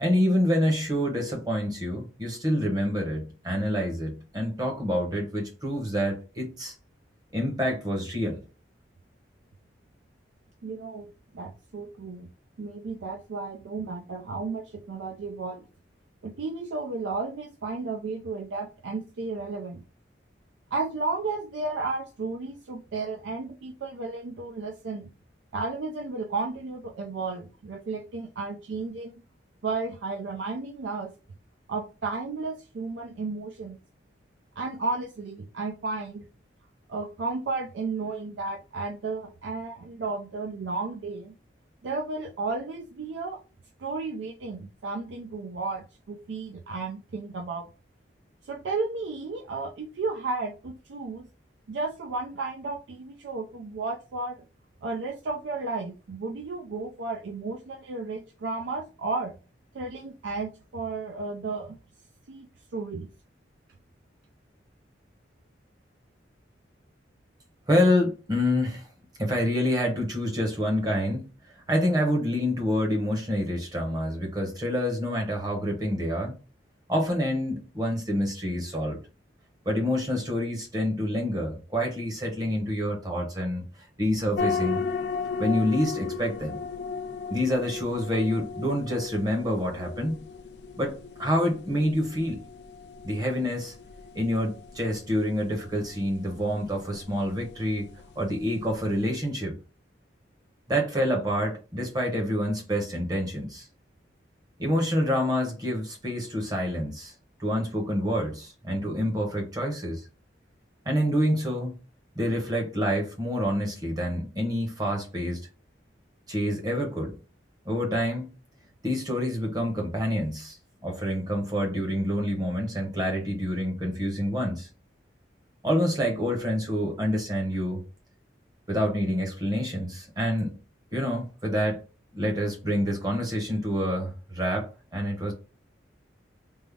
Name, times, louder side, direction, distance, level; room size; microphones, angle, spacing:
voice 1, 0.0-6.7 7.3-8.4 67.7-68.9 69.2-71.3 71.7-76.4 76.9-79.0 79.6-84.8 85.4-86.6 87.3-90.2 90.8-92.4 93.0-93.7 94.1-97.9 98.2-99.5 100.7-103.7 104.6-107.1 107.4-110.0 110.9-111.8 112.1-115.5 116.3-117.1 117.6-118.3 118.8-120.6 120.8-124.7 125.6-127.8 128.7-130.5 130.9-131.8 132.1-135.3, equal, 20° right, 0.9 m, -27 dB
voice 2, 10.6-11.1 11.3-12.3 12.6-15.7 16.2-19.8 20.7-25.1 25.5-29.1 29.6-31.1 31.7-33.8 34.6-36.2 36.9-41.3 41.8-43.4 43.8-47.7 48.4-51.3 51.7-54.4 54.8-59.3 59.7-61.8 62.3-63.1, right 3 dB, 80° right, 0.4 m, -33 dB
sound 1, 84.4-99.2, left 5 dB, 60° left, 0.3 m, -36 dB
3.5 x 2.0 x 3.4 m
head